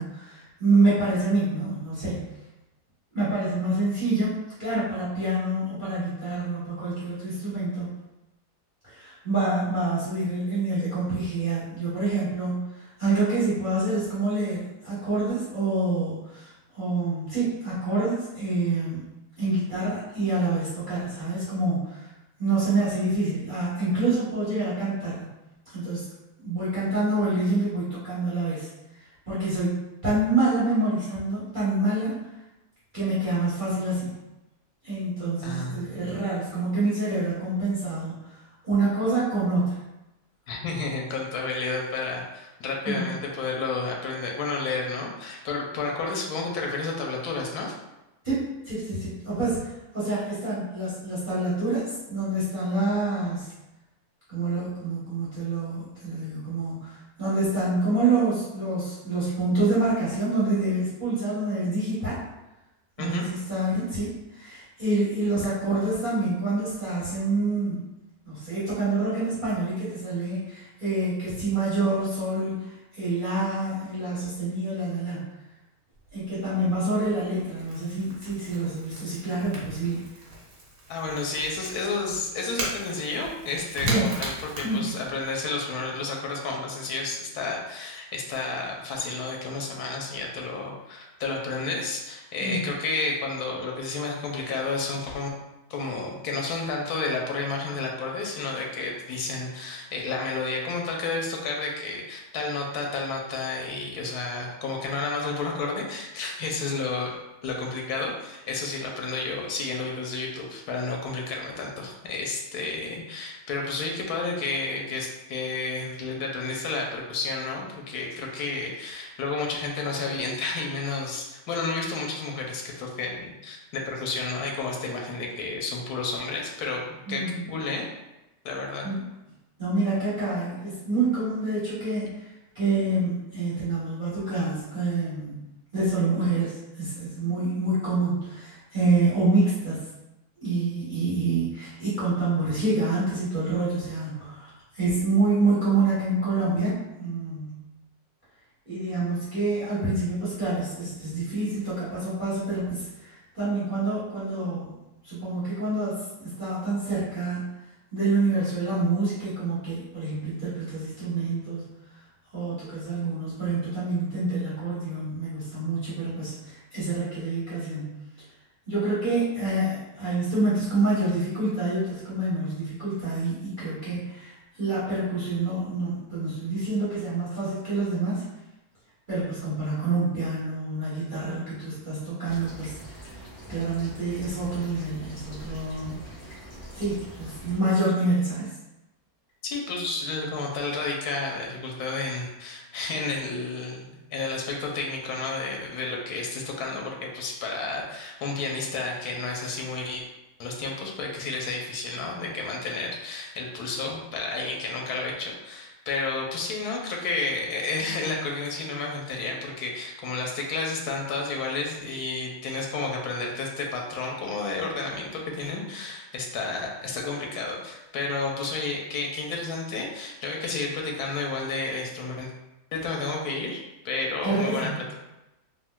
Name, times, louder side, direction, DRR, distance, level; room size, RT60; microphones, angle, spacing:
voice 1, 0.0-2.3 3.1-7.9 8.8-19.0 19.4-22.1 22.4-25.3 25.7-26.1 26.4-28.7 29.3-29.8 30.0-32.1 32.9-34.1 34.8-38.3 38.6-39.8 42.8-43.1 48.2-53.5 54.3-62.2 63.0-67.8 68.3-75.3 76.1-80.0 83.8-84.1 84.6-84.9 92.4-92.7 127.1-127.5 128.8-129.0 129.6-132.3 132.5-135.4 135.7-139.8 140.4-147.6 148.7-154.8 155.0-157.4 157.9-161.8 162.3-168.0 168.7-178.2 179.1-183.0 183.5-186.1 186.7-188.5 224.2-224.7, right 2 dB, 35° right, -10 dB, 1.1 m, -27 dB
voice 2, 35.4-36.1 40.5-47.7 63.0-63.3 80.9-95.3 95.7-107.2 107.4-126.8 127.1-127.9 128.4-128.9 189.4-200.0 200.4-222.3 222.7-225.0, left 3 dB, 90° left, 0 dB, 1.1 m, -31 dB
Crackle / Crack, 75.9-85.5, right 1 dB, 85° right, 1.3 m, -39 dB
sound 1, 182.3-187.6, right 1 dB, 50° left, 1.3 m, -43 dB
3.5 x 2.5 x 2.2 m, 0.96 s
omnidirectional pair, 1.6 m